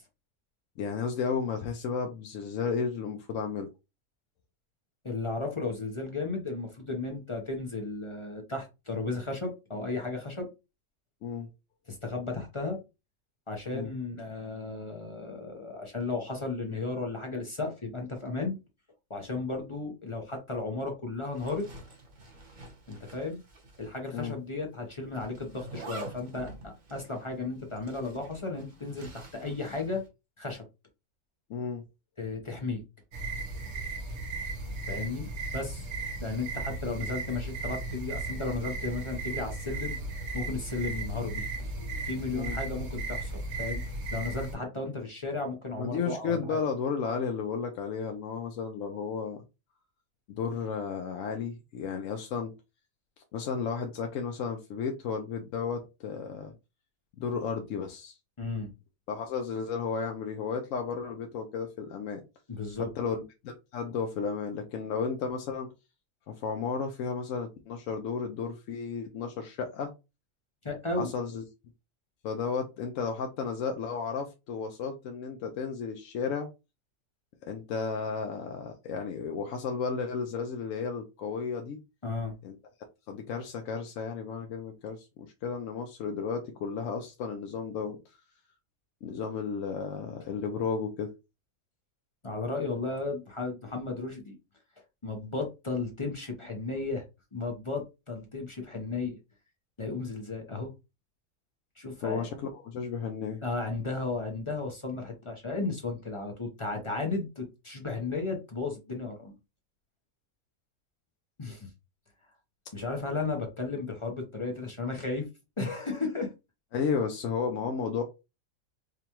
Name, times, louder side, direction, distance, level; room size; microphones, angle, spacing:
voice 1, 0.8-3.7 11.2-11.5 13.7-13.9 24.1-24.4 31.5-31.8 42.3-42.6 45.8-49.4 50.3-52.5 53.3-56.5 57.2-58.2 59.1-62.2 62.8-65.7 66.3-69.9 71.0-71.4 72.2-76.5 77.4-81.8 82.4-82.6 83.1-88.0 89.0-91.1 102.0-103.4 116.7-118.0, left 6 dB, 70° left, 0.9 m, -33 dB
voice 2, 5.0-10.5 11.9-12.8 13.5-18.6 19.1-21.7 22.9-23.4 23.8-30.0 30.4-30.6 32.2-32.8 34.9-35.9 36.2-40.0 40.3-41.5 42.0-43.8 44.1-46.6 58.4-58.7 62.5-62.9 70.6-71.1 82.0-82.3 92.2-94.4 95.0-97.0 97.3-99.2 99.8-100.7 101.8-102.3 103.4-109.3 111.4-111.7 112.7-115.3 115.6-116.3, left 3 dB, 30° left, 0.6 m, -34 dB
Zipper (clothing), 21.3-23.9 24.2-24.3 25.1-30.1, right 2 dB, 40° right, 0.9 m, -47 dB
sound 1, 33.1-44.5, right 2 dB, 80° right, 1.4 m, -36 dB
4.9 x 2.3 x 2.9 m
omnidirectional pair, 1.5 m